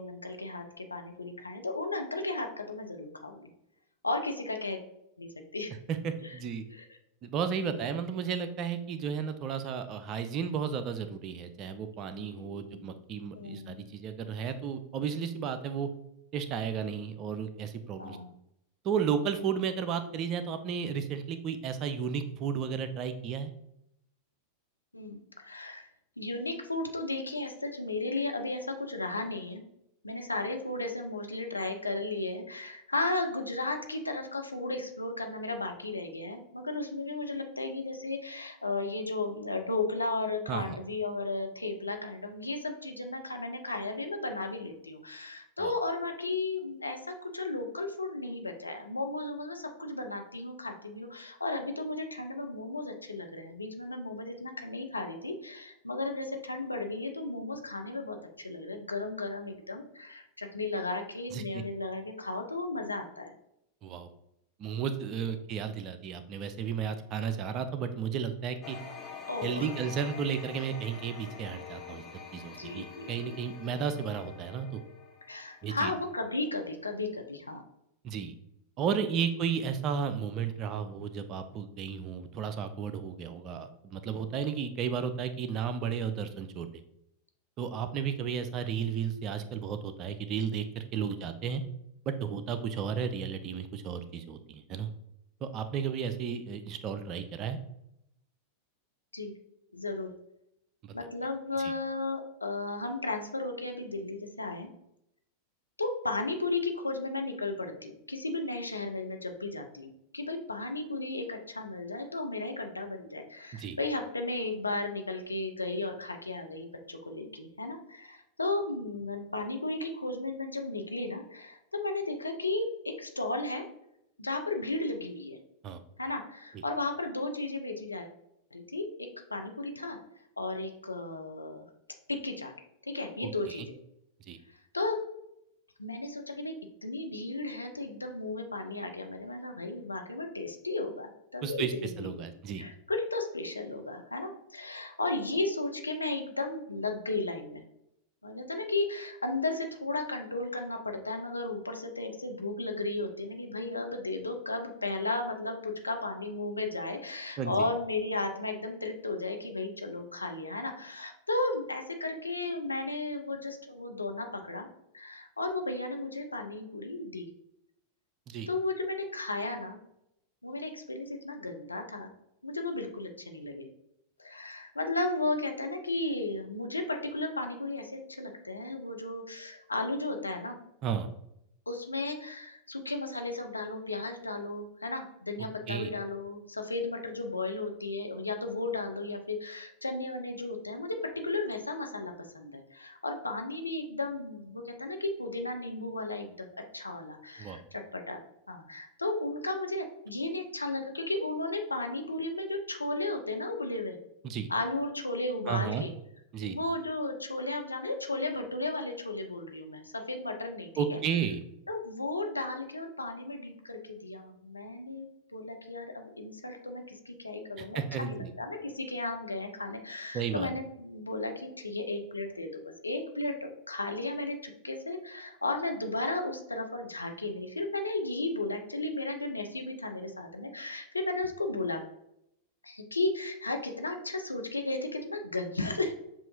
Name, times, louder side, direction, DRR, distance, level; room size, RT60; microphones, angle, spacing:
voice 1, 0.0-3.5 4.0-4.8 5.2-5.7 6.2-6.3 6.7-6.8 7.6-7.8 12.2-12.9 13.3-13.9 18.0-18.3 24.9-25.9 26.2-29.6 30.0-63.3 69.3-69.7 72.5-73.4 75.3-77.6 91.0-91.1 99.1-99.3 99.7-100.1 100.9-104.7 105.8-123.6 124.2-125.4 126.0-128.1 128.5-130.0 130.4-131.6 132.1-132.5 132.8-133.7 134.7-135.0 135.8-136.6 136.8-142.3 142.6-147.6 148.2-164.7 164.9-167.3 168.5-169.8 170.4-172.1 172.4-173.7 174.2-180.6 181.7-196.5 196.7-198.2 198.5-204.0 204.5-205.9 206.4-211.0 211.7-215.1 215.3-231.8 232.6-235.9, left 2 dB, 80° left, 4 dB, 0.5 m, -34 dB
voice 2, 5.9-6.6 7.2-15.9 16.3-18.2 18.8-23.5 40.5-40.8 45.6-45.7 61.3-61.6 63.8-64.1 64.6-68.8 69.4-72.0 72.3-74.8 75.6-75.9 78.0-78.3 78.8-86.7 87.6-91.6 92.1-94.9 95.4-97.6 100.8-100.9 101.6-101.7 113.5-113.8 125.6-125.8 133.5-133.7 134.3-134.4 141.4-142.6 157.4-157.7 168.3-168.5 180.8-181.1 185.7-185.9 197.4-197.6 204.2-204.5 205.5-205.8 206.3-206.6 210.8-211.4 217.6-218.3 220.1-220.5, right 7 dB, 35° right, 10 dB, 0.4 m, -33 dB
sound 1, 68.6-76.2, left 7 dB, 30° left, 0.8 m, -46 dB
7.1 x 2.5 x 2.8 m, 0.80 s
figure-of-eight pair, 90°, 0 cm